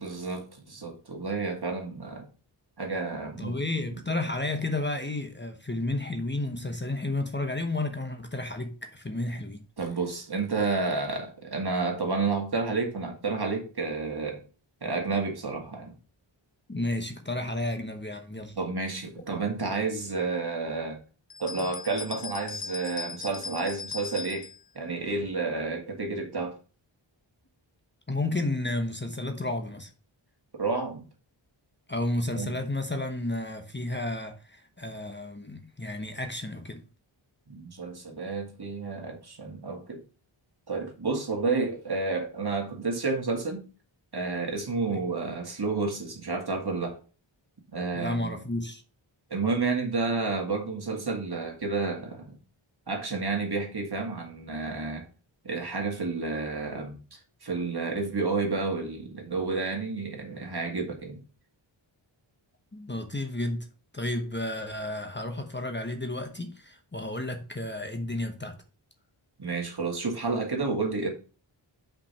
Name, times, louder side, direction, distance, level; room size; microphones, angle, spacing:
voice 1, 0.0-2.2 2.8-3.6 3.9-4.0 9.8-14.4 14.8-15.9 18.6-21.0 21.4-24.5 24.8-26.6 30.5-31.0 32.3-32.6 37.5-40.0 40.7-43.6 44.1-47.0 47.7-48.4 49.3-52.3 52.9-55.1 55.4-61.2 69.4-71.1, right 4 dB, 50° right, 2.3 m, -30 dB
voice 2, 3.3-9.6 16.7-18.6 28.1-29.9 31.9-36.8 44.9-45.0 47.9-48.8 62.7-63.7 63.9-68.6, left 2 dB, 20° left, 1.0 m, -32 dB
sound 1, 21.3-24.6, left 4 dB, 45° left, 0.8 m, -39 dB
5.8 x 5.1 x 5.6 m
wide cardioid pair, 95°, 49 cm